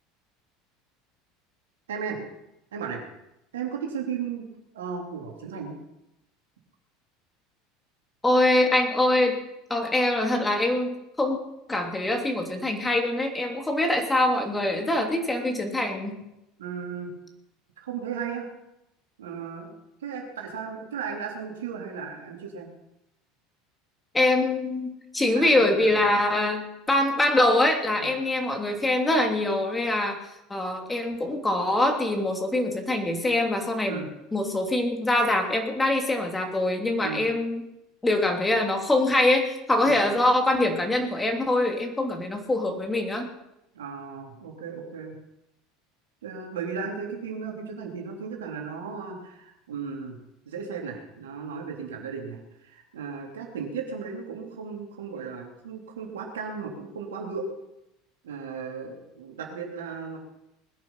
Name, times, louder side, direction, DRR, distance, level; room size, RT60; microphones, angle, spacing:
voice 1, 1.9-2.2 2.7-3.0 3.5-5.8 16.6-17.1 17.8-18.5 19.2-19.7 20.0-22.7 25.3-26.0 28.0-28.1 33.9-34.1 37.0-37.2 39.8-40.0 43.7-45.1 46.2-50.2 50.4-57.5 58.2-60.2, right 6 dB, 75° right, 0 dB, 3.3 m, -35 dB
voice 2, 8.2-9.3 9.7-11.4 11.7-16.2 24.1-30.2 30.5-34.0 34.3-37.6 38.0-43.3, left 1 dB, 15° left, 3 dB, 2.9 m, -24 dB
20.5 x 10.5 x 5.7 m, 0.88 s
hypercardioid pair, 75°, 0 cm